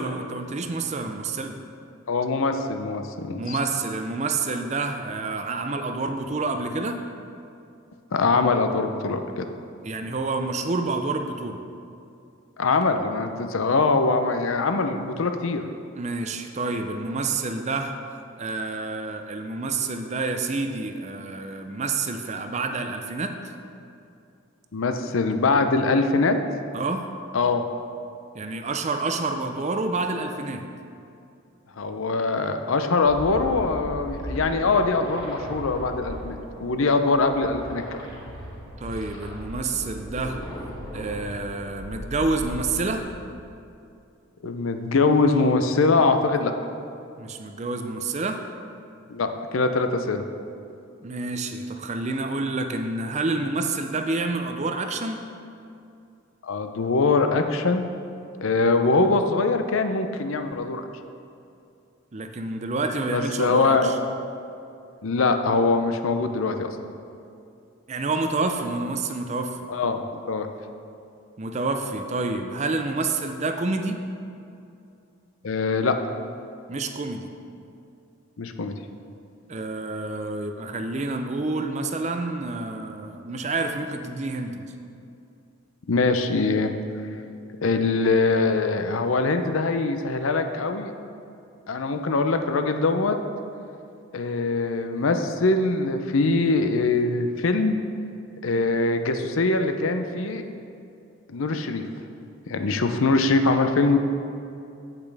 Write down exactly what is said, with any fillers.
انت ما قلتليش ممثل ولا ممثله؟ هو ممثل ممثل ممثل ممثل. الممثل ده آه، عمل ادوار بطوله قبل كده؟ عمل ادوار بطولة قبل كده. يعني هو مشهور بادوار البطوله. عمل أنت- اه هو يعني عمل بطولة كتير. ماشي. طيب الممثل ده آه الممثل ده يا سيدي آه مثل في بعد الألفينات؟ مثل بعد الألفينات. اه اه يعني أشهر أشهر أدواره بعد الألفينات. هو أشهر أدواره آه، يعني اه دي أدوار مشهورة بعد الألفينات ودي أدوار قبل الألفينات كمان. طيب الممثل ده آه متجوز ممثلة؟ متجوز ممثلة أعتقد لأ. مش متجوز ممثلة؟ لأ كده تلات أسئلة. ماشي. طب خليني أقول لك إن هل الممثل ده بيعمل أدوار أكشن؟ أدوار أكشن آه، وهو صغير كان ممكن يعمل أدوار أكشن لكن دلوقتي ما بيعملش بس أدوار هو أكشن. لا هو مش موجود دلوقتي أصلا. يعني هو متوفي، ممثل متوفي. اه متوفي. متوفي. طيب هل الممثل ده كوميدي؟ آه لا مش كوميدي. مش كوميدي. آه يبقى خلينا نقول مثلا آه مش عارف، ممكن تديني هنت. ماشي. ال هو الهنت ده هيسهلها لك قوي. انا ممكن اقول لك الراجل دوت آه، مثل في آه، فيلم آه، جاسوسية اللي كان فيه نور الشريف. يعني شوف نور الشريف عمل فيلم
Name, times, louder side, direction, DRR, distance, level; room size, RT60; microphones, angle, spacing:
voice 1, 0.0-1.5 3.4-7.0 9.8-11.6 16.0-17.9 18.4-23.6 26.7-27.0 28.3-30.6 38.8-40.4 40.9-43.0 47.2-48.4 51.0-55.2 62.1-64.0 67.9-69.6 71.4-74.0 76.7-77.3 79.5-84.7, right 3 dB, 35° right, 6 dB, 0.5 m, -28 dB
voice 2, 2.1-3.6 8.1-9.5 12.6-15.6 24.7-26.4 27.3-27.6 31.8-38.0 44.4-46.5 49.1-50.2 56.4-57.8 58.4-60.8 63.1-63.9 65.0-66.7 69.7-70.0 70.3-70.5 75.4-76.0 78.4-78.7 85.9-86.7 87.6-90.9 91.7-93.2 94.1-97.8 98.4-100.4 101.3-101.8 102.5-104.0, left 3 dB, 75° left, 7 dB, 0.6 m, -23 dB
sound 1, 33.0-43.0, equal, 20° left, 1.5 m, -37 dB
8.6 x 8.3 x 3.4 m, 2.6 s
head